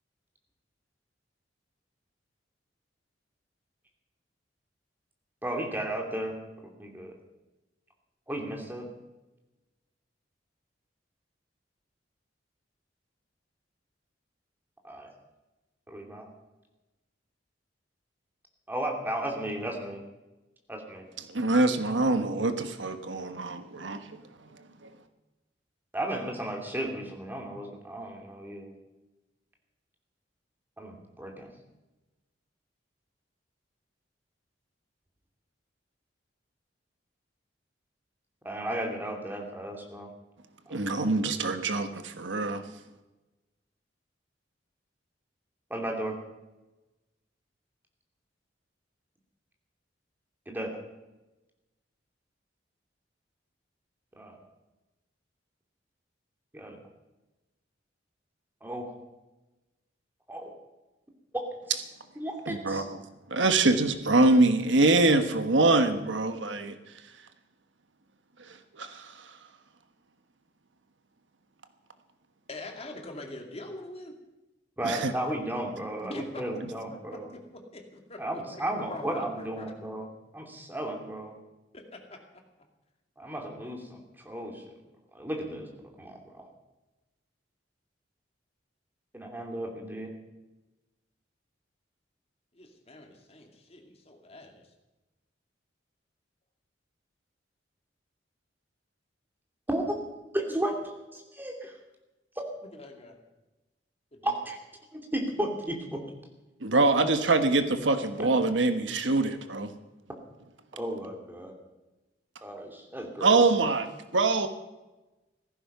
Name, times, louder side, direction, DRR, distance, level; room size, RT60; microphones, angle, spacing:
voice 1, 5.4-6.3 6.8-7.1 8.3-8.9 14.8-15.1 15.9-16.3 18.7-20.0 20.7-21.0 25.9-28.7 30.8-31.5 38.4-40.1 40.7-40.8 45.7-46.2 50.5-50.7 54.2-54.4 56.5-56.8 58.6-58.9 60.3-60.5 61.3-61.4 61.7-61.8 62.2-62.8 74.8-77.3 78.2-80.1 80.3-81.3 83.2-84.7 85.1-85.7 86.0-86.5 89.1-90.1 99.7-100.0 100.3-100.8 101.1-101.8 104.2-104.6 104.9-106.0 110.7-111.5 112.4-113.4, right 1 dB, 10° right, 1 dB, 2.9 m, -34 dB
voice 2, 21.3-24.2 24.8-24.9 40.7-42.6 62.5-63.0 63.3-66.8 68.5-69.3 74.8-75.1 106.6-109.7 113.2-114.5, right 2 dB, 85° right, 9 dB, 1.3 m, -24 dB
voice 3, 72.5-74.1 76.0-76.6 77.1-79.8 81.7-82.4 92.5-94.7 102.7-103.2 104.1-104.3, left 2 dB, 35° left, 3 dB, 2.4 m, -43 dB
16.5 x 14.5 x 5.6 m, 1.1 s
head